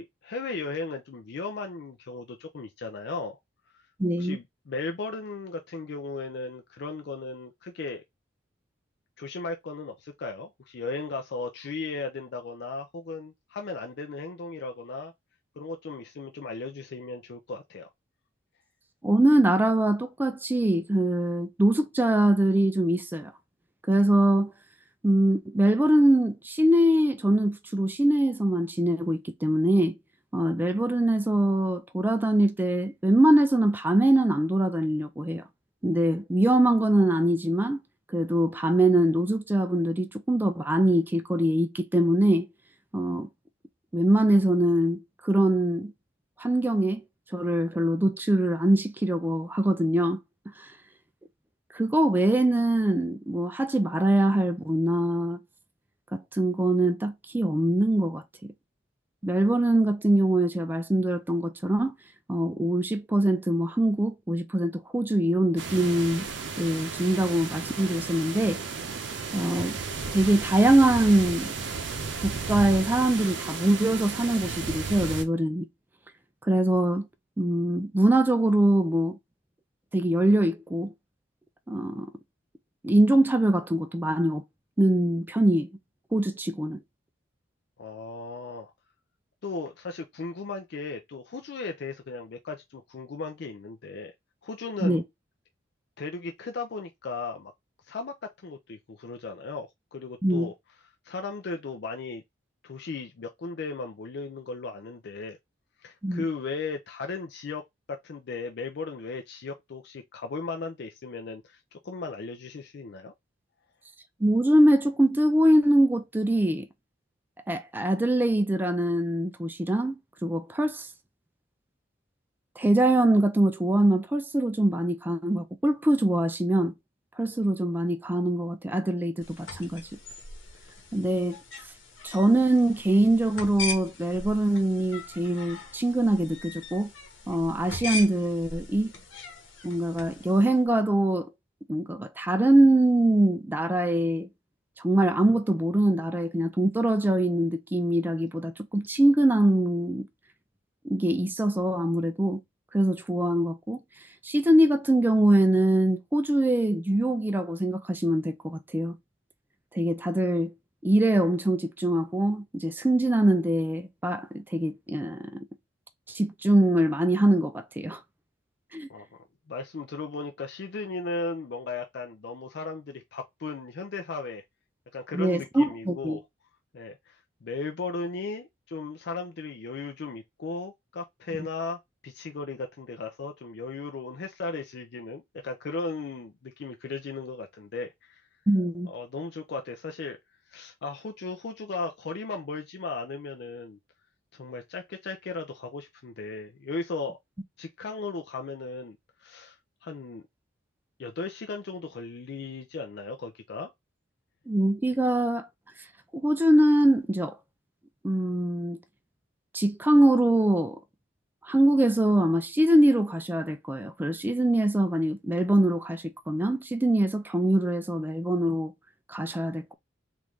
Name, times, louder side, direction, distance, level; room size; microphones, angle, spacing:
voice 1, 0.0-3.4 3.7-3.8 4.2-8.0 9.2-15.1 15.6-17.9 87.8-88.7 89.4-94.1 94.4-95.0 96.0-97.5 97.9-100.5 101.0-102.2 102.6-105.4 105.8-113.1 168.9-169.1 169.5-174.4 174.9-176.2 176.7-188.2 188.9-190.2 190.5-193.8 194.3-197.2 197.6-199.0 199.2-200.2 201.0-203.7, left 3 dB, 60° left, 0.4 m, -36 dB
voice 2, 4.0-4.4 19.0-23.3 23.9-24.5 25.0-30.0 30.3-35.4 35.8-37.8 38.1-42.5 42.9-43.3 43.9-45.9 46.4-47.0 47.3-50.2 50.6-50.7 51.7-55.4 56.1-58.5 59.2-61.9 62.3-66.3 66.6-68.6 69.3-69.8 70.1-71.5 72.2-75.7 76.4-77.1 77.4-79.2 79.9-80.9 81.7-82.1 82.8-84.4 84.8-85.7 86.1-86.8 94.8-95.0 100.2-100.5 106.0-106.2 114.2-116.7 117.5-120.9 122.6-126.7 127.2-129.9 130.9-131.4 132.0-136.9 137.3-138.9 139.6-141.3 141.7-144.3 144.8-150.1 150.8-152.4 152.7-153.8 154.2-159.0 159.7-160.5 160.8-165.5 166.1-168.0 168.7-168.9 175.1-176.2 188.5-188.9 204.5-205.5 206.1-207.4 208.0-208.8 209.5-210.8 211.4-218.7 219.1-219.7, right 1 dB, 10° right, 0.3 m, -23 dB
sound 1, 65.6-75.2, right 4 dB, 70° right, 0.6 m, -34 dB
sound 2, 129.2-140.5, left 3 dB, 90° left, 1.0 m, -39 dB
3.5 x 2.5 x 3.0 m
head